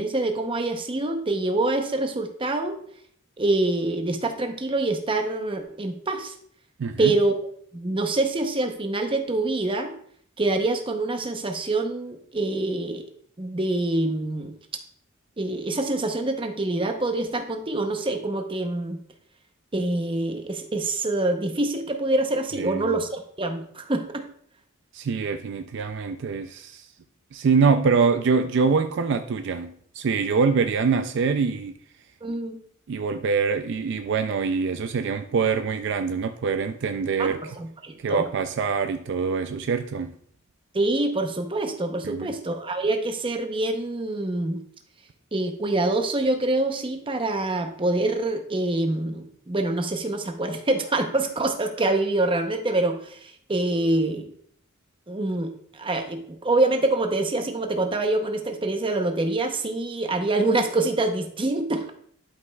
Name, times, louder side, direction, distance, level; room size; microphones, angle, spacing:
voice 1, 0.0-2.7 3.4-6.3 7.0-7.3 7.7-9.9 10.4-13.0 13.4-14.5 15.4-19.0 19.7-24.2 32.2-32.6 37.2-38.2 40.7-44.6 45.3-54.3 55.1-61.9, right 2 dB, 25° right, 0.7 m, -25 dB
voice 2, 6.8-7.1 22.6-23.0 24.9-26.9 27.3-31.7 32.9-37.4 38.0-40.1 42.0-42.4, right 5 dB, 60° right, 0.4 m, -24 dB
11.5 x 5.3 x 2.3 m
head